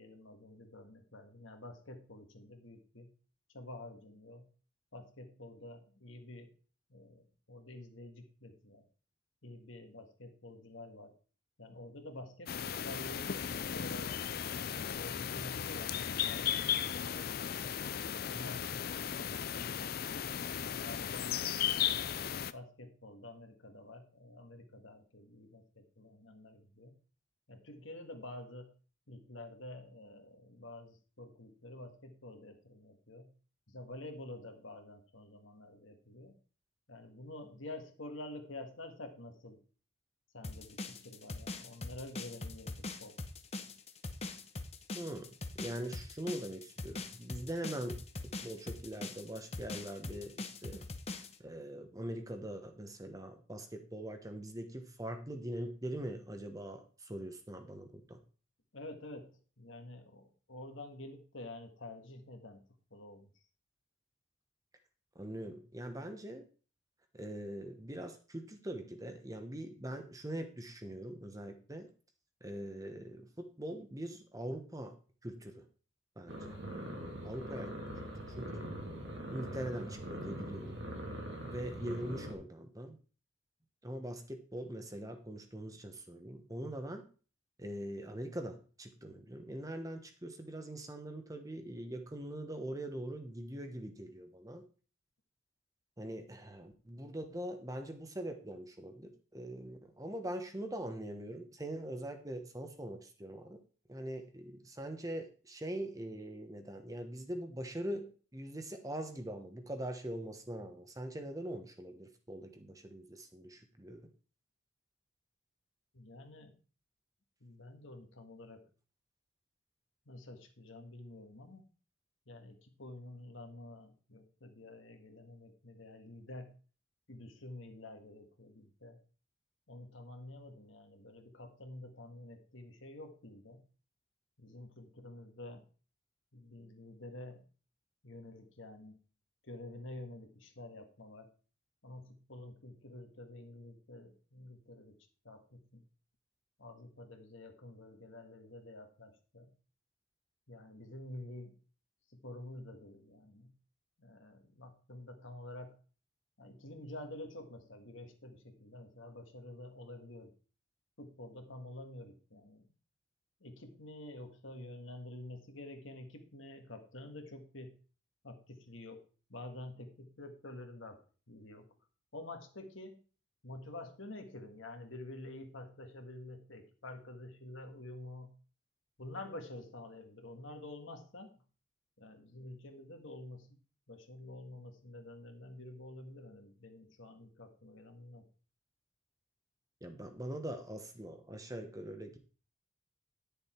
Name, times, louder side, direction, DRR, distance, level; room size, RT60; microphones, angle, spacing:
voice 1, 0.0-3.2 3.5-4.5 4.9-6.5 6.9-8.9 9.4-11.1 11.6-14.2 14.7-19.7 20.4-22.1 22.5-27.0 27.5-28.7 29.1-33.3 33.7-36.4 36.9-39.6 40.3-43.2 58.7-62.6 62.9-63.4 115.9-116.6 117.4-118.6 120.1-121.6 122.3-126.6 127.1-129.0 129.7-133.6 134.4-135.6 136.3-137.4 138.0-139.0 139.4-141.3 141.8-145.0 145.2-145.8 146.6-149.5 150.5-151.6 152.1-153.5 154.0-155.8 156.4-160.3 161.0-162.7 163.4-167.8 168.2-169.0 169.3-171.0 171.3-171.7 172.1-173.0 173.4-178.4 179.0-181.3 182.0-183.6 183.9-188.3, left 2 dB, 75° left, 5 dB, 1.7 m, -49 dB
Forest ambient midday, 12.5-22.5, left 9 dB, 50° left, 0.4 m, -36 dB
sound 1, 40.4-51.3, left 3 dB, 30° left, 0.8 m, -42 dB
voice 2, 44.9-45.3 45.6-48.0 48.4-50.8 51.4-58.2 65.1-66.4 67.1-71.9 72.4-74.9 75.2-75.6 76.2-76.6 77.2-77.7 78.4-78.8 79.3-80.8 81.5-83.0 83.8-87.0 87.6-94.6 96.0-103.6 103.9-114.0 189.8-192.2, right 1 dB, 15° right, 6 dB, 1.0 m, -42 dB
sound 2, 76.3-82.3, right 1 dB, 60° right, 2.2 m, -42 dB
10.5 x 6.8 x 4.4 m, 0.38 s
head